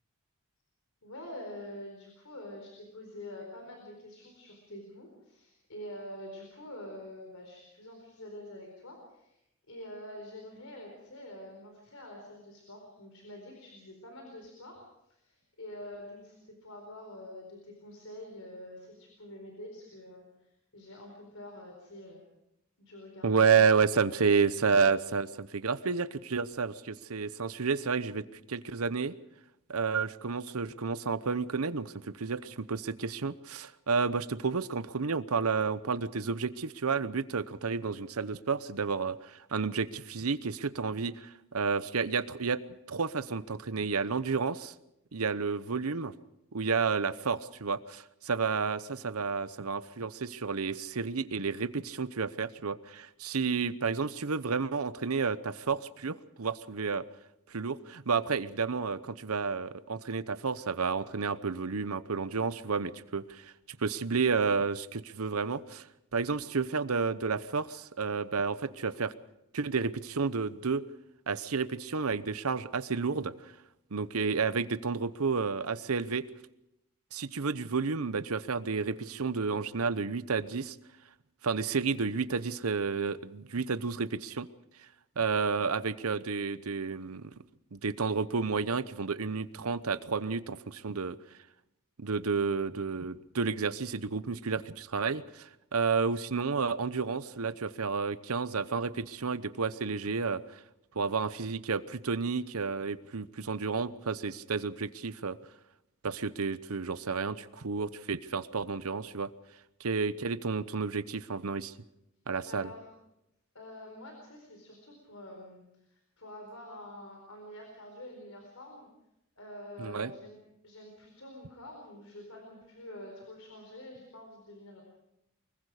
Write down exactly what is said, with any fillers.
Ouais, euh, du coup, euh, je t'ai posé euh, pas mal de questions sur tes goûts et euh, du coup, euh, bah, je suis de plus en plus à l'aise avec toi et euh, j'aimerais, euh, tu sais, euh, m'inscrire à la salle de sport. Donc, tu m'as dit que tu faisais pas mal de sport et euh, donc c'était pour avoir euh, de tes conseils euh, si tu pouvais m'aider parce que euh, j'ai un peu peur, euh, tu sais, euh, du regard des autres. Ouais, ouais, ça me fait ça, ça, ça me fait grave plaisir que tu dises ça parce que c'est c'est un sujet, c'est vrai que j'y vais depuis quelques années. Euh, je commence je commence à un peu à m'y connaître, donc ça me fait plaisir que tu me poses cette question. Euh, bah, je te propose qu'en premier on parle euh, on parle de tes objectifs, tu vois. Le but euh, quand tu arrives dans une salle de sport, c'est d'avoir euh, un objectif physique. Est-ce que tu as envie euh, parce qu'il y a il y a, tr- il y a trois façons de t'entraîner. Il y a l'endurance, il y a le volume ou il y a euh, la force, tu vois. Ça va ça ça va ça va influencer sur les séries et les répétitions que tu vas faire, tu vois. Si, par exemple, si tu veux vraiment entraîner euh, ta force pure, pouvoir soulever euh, plus lourd, bah après, évidemment, euh, quand tu vas euh, entraîner ta force, ça va entraîner un peu le volume, un peu l'endurance, tu vois, mais tu peux, tu peux cibler euh, ce que tu veux vraiment. Par exemple, si tu veux faire de, de la force, euh, bah, en fait, tu vas faire que des répétitions de deux à six répétitions avec des charges assez lourdes, donc et avec des temps de repos euh, assez élevés. Si tu veux du volume, bah, tu vas faire des répétitions de, en général de huit à dix, enfin des séries de huit à dix, euh, huit à douze répétitions, euh, avec euh, des, des, des temps de repos moyens qui vont de une minute trente à trois minutes en fonction de, de, de, de, de l'exercice et du groupe musculaire que tu travailles. Euh, ou sinon, euh, endurance, là tu vas faire euh, quinze à vingt répétitions avec des poids assez légers euh, pour avoir un physique euh, plus tonique euh, et plus, plus endurant. Ça, c'est si tes objectifs, euh, parce que t'es, t'es- j'en sais rien, tu cours, tu fais, tu fais un sport d'endurance, tu vois. Quel, quel est ton, ton objectif en venant ici, à la salle? Alors, euh, moi, tu sais, c'est surtout pour, euh, pour avoir un, un meilleur cardio et une meilleure forme. Euh, Ouais. j'aime, j'aime plutôt mon corps, donc je veux pas non plus euh, trop le changer. J'ai pas envie de devenir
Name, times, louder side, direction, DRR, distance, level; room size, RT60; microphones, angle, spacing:
voice 1, 1.0-9.4 9.7-22.2 22.8-24.4 112.5-112.9 113.5-118.9 119.4-124.8, left 1 dB, 80° left, 2 dB, 4.4 m, -47 dB
voice 2, 23.2-29.1 29.7-42.6 42.9-44.7 45.1-46.1 46.5-57.0 57.5-69.1 69.5-70.8 71.3-73.3 73.9-76.3 77.1-80.8 81.4-84.5 85.2-87.3 87.7-91.2 92.0-100.6 100.9-105.4 106.0-109.3 109.8-111.7 112.3-112.7 119.8-120.1, right 5 dB, 90° right, 15 dB, 0.9 m, -31 dB
24.5 x 22.0 x 4.9 m, 0.85 s
head